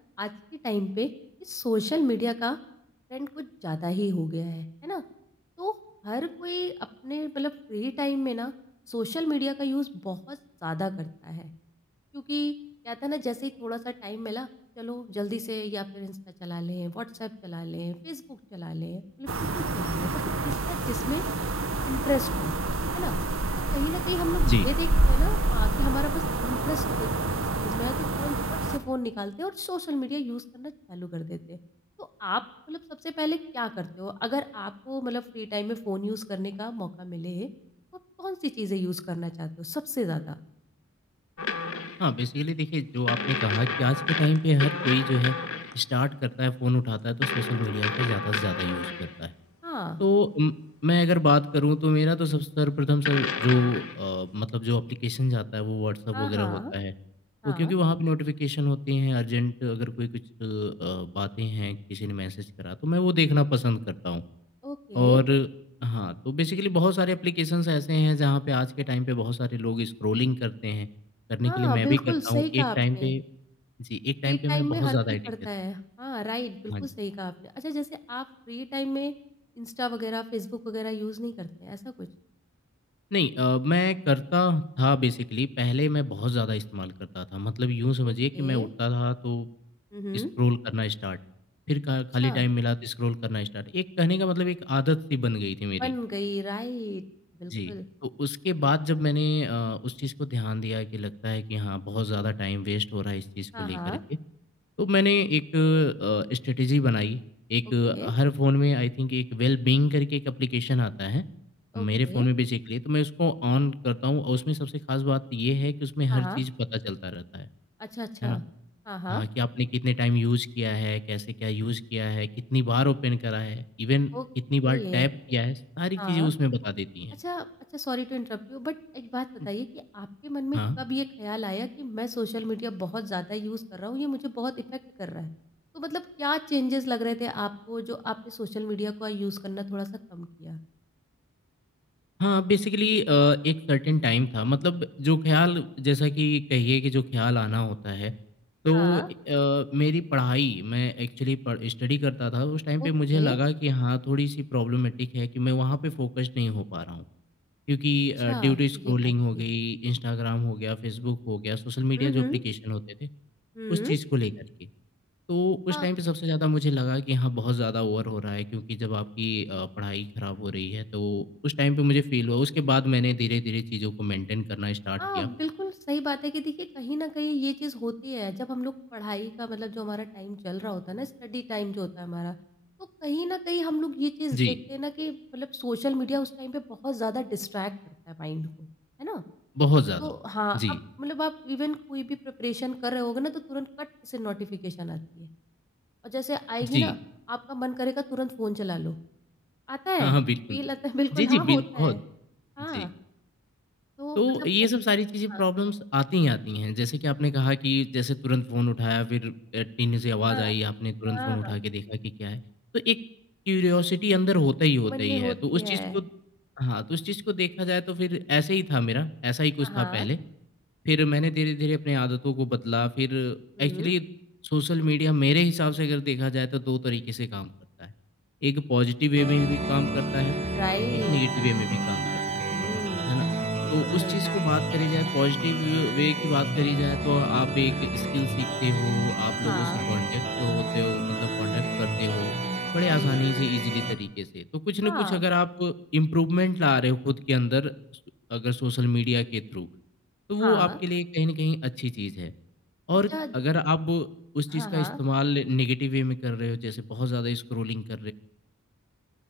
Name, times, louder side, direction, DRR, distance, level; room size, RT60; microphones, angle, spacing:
voice 1, 0.6-1.1 1.4-2.6 3.1-5.0 5.6-5.8 6.0-8.5 8.9-11.5 12.1-12.6 12.8-14.5 14.8-19.3 19.5-21.2 21.8-22.5 22.9-23.2 23.7-27.1 27.4-31.6 32.0-37.5 38.2-40.4 49.6-50.0 56.1-56.7 57.4-57.7 64.6-65.2 71.4-73.1 74.2-75.0 75.3-79.1 79.6-82.1 88.0-88.7 89.9-90.3 92.2-92.4 95.8-97.0 97.4-97.8 103.5-104.0 107.9-108.1 111.7-112.3 116.1-116.4 117.8-118.4 118.9-119.2 124.1-124.3 124.6-125.1 126.0-126.3 127.2-127.5 127.7-135.3 135.7-140.6 148.7-149.1 152.8-153.4 158.3-159.4 162.0-162.4 163.5-163.9 165.7-165.9 175.0-182.4 183.0-187.7 188.1-188.7 189.0-189.2 190.0-195.3 196.0-196.9 197.3-198.9 199.7-200.2 200.5-202.0 202.6-202.9 204.0-204.5 205.3-205.4 210.3-210.5 211.1-211.6 214.9-216.0 219.6-220.1 223.6-223.9 230.5-231.2 232.5-233.2 233.6-234.4 239.4-239.9 242.8-243.2 244.8-245.2 250.4-250.8 253.1-253.3 254.5-255.0, left 1 dB, 15° left, 14 dB, 1.2 m, -32 dB
sound 1, 19.3-28.8, right 2 dB, 70° right, 1.9 m, -26 dB
sound 2, 41.4-42.0 43.1-45.8 47.2-49.2 51.3-51.4 53.0-54.1, left 5 dB, 85° left, 2.4 m, -30 dB
voice 2, 42.0-45.4 45.7-49.3 50.0-50.5 50.8-56.9 57.4-60.1 60.4-64.2 64.9-65.5 65.8-70.9 71.3-73.2 73.8-75.2 76.7-76.9 83.1-89.5 90.1-91.2 91.7-95.9 97.5-97.7 98.0-104.2 104.8-107.2 107.5-111.2 111.7-117.5 118.2-118.4 119.1-124.1 124.5-127.2 130.5-130.8 142.2-148.1 148.6-157.0 157.7-163.1 163.7-164.3 165.3-175.3 184.3-184.5 189.6-190.1 190.6-190.8 196.7-196.9 200.0-200.6 201.1-202.0 202.7-202.9 204.2-212.4 212.7-213.0 213.5-216.1 216.6-220.2 220.8-224.0 224.5-227.5 227.8-227.9 228.4-230.4 231.0-232.2 233.1-233.3 233.7-242.3 242.7-247.7 248.3-249.7 250.3-252.3 252.9-254.1 254.3-258.1, left 3 dB, 50° left, 19 dB, 0.9 m, -26 dB
sound 3, 229.2-243.9, right 2 dB, 30° right, 1.7 m, -30 dB
25.0 x 15.0 x 8.8 m, 0.78 s
head